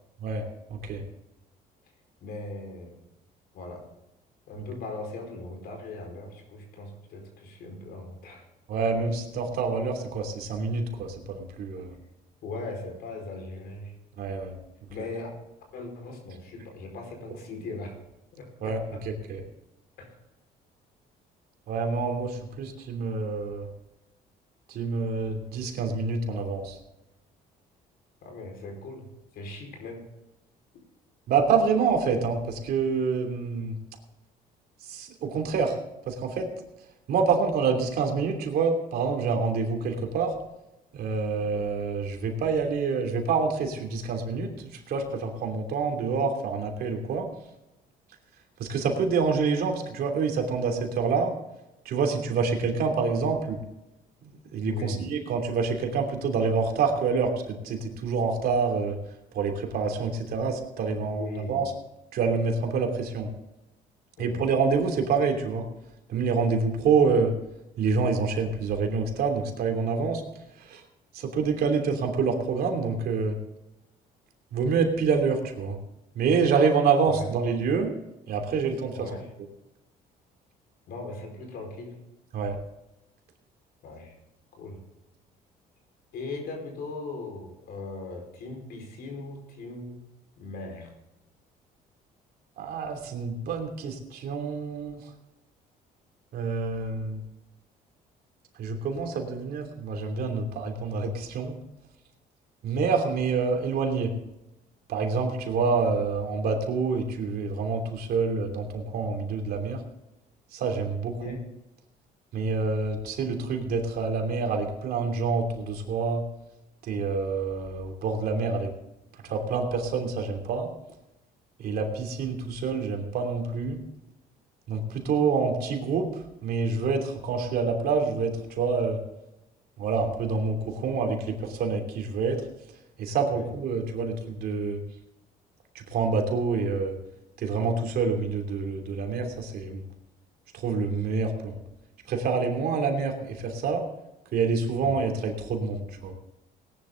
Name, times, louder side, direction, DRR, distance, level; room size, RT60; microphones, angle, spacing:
voice 1, 2.2-2.9 3.5-3.8 4.5-8.4 12.4-13.9 14.9-15.3 15.7-18.0 18.3-19.0 20.0-20.1 28.2-29.1 29.3-30.0 52.4-52.5 54.7-55.3 61.0-61.7 64.2-64.4 77.0-77.3 78.9-79.3 80.9-82.0 83.8-84.1 84.6-84.8 86.1-90.0 90.4-90.9 111.2-111.4 133.3-133.5 144.8-144.9, left 2 dB, 70° left, 2 dB, 4.8 m, -39 dB
voice 2, 8.7-12.0 14.2-14.6 18.6-18.8 19.0-19.4 21.7-23.7 24.7-26.8 31.3-33.8 34.9-35.8 36.1-36.5 37.1-40.3 40.9-47.3 48.6-51.3 51.8-53.6 54.5-59.0 59.3-61.7 62.1-63.3 64.2-65.7 66.1-67.3 67.8-70.2 70.6-70.8 71.1-73.4 74.5-75.8 76.1-77.9 78.3-79.1 82.3-82.6 92.6-95.0 96.3-97.2 98.6-101.6 102.6-104.1 104.9-109.8 110.5-111.4 112.3-116.2 116.9-118.7 119.2-120.7 121.6-123.8 124.7-126.1 126.4-129.0 129.8-132.4 133.0-134.8 135.9-136.9 137.4-139.8 140.5-141.6 142.1-143.8 144.3-146.1, right 5 dB, 65° right, 3 dB, 3.0 m, -27 dB
18.5 x 11.0 x 3.9 m, 0.93 s
cardioid pair, 110°, 17 cm